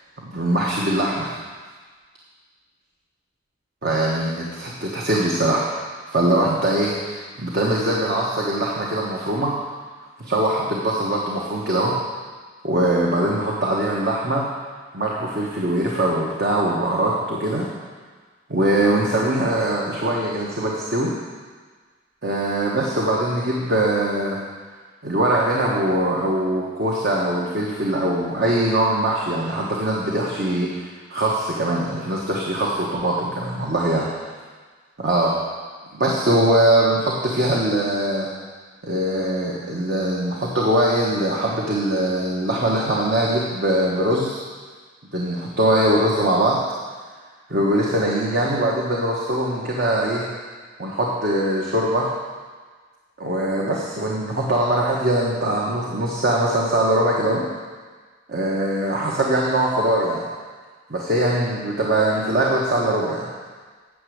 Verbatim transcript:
المحشي باللحمة فيعني تتحسب لي الصراحة. فلو انت ايه بتعمل ازاي؟ بنعصج اللحمة كده مفرومة، نشوح بالبصل برضه مفروم كده اهو، وبعدين نحط عليها اللحمة ملح وفلفل وقرفة وبتاع وبهارات وكده، ونسويها شوية كده نسيبها تستوي. آه بس وبعدين نجيب آه الورق عنب أو كوسة أو فلفل أو أي نوع من المحشي يعني. حتى في ناس بتحشي خس كمان، يعني في ناس بتحشي خس وطماطم كمان والله يعني. اه بس ونحط فيها ال آه، ال- نحط جواها ايه ال- حبة ال- اللحمة اللي احنا عملناها دي ب- برز، بنحطها هي والرز مع بعض ولسه ناقيين يعني. وبعدين بنرصهم كده ايه، ونحط شوربة وبس، ونحط على نار هادية بتاع نص نص ساعة مثلا، ساعة إلا ربع كده اهو. آه، حسب يعني نوع الخضار يعني، بس هي يعني بتبقى يعني في الأغلب ساعة إلا ربع يعني.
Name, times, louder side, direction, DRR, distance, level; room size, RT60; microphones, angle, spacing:
voice 1, 0.2-1.3 3.8-5.6 6.1-9.6 10.2-11.9 12.6-14.5 14.9-17.7 18.5-21.1 22.2-24.4 25.0-34.1 35.0-35.4 35.9-38.3 38.8-44.4 45.1-46.6 47.5-50.3 50.8-52.1 53.2-57.5 58.3-60.3 60.9-63.3, right 1 dB, 55° right, -3 dB, 1.3 m, -22 dB
9.9 x 6.1 x 7.9 m, 1.5 s
head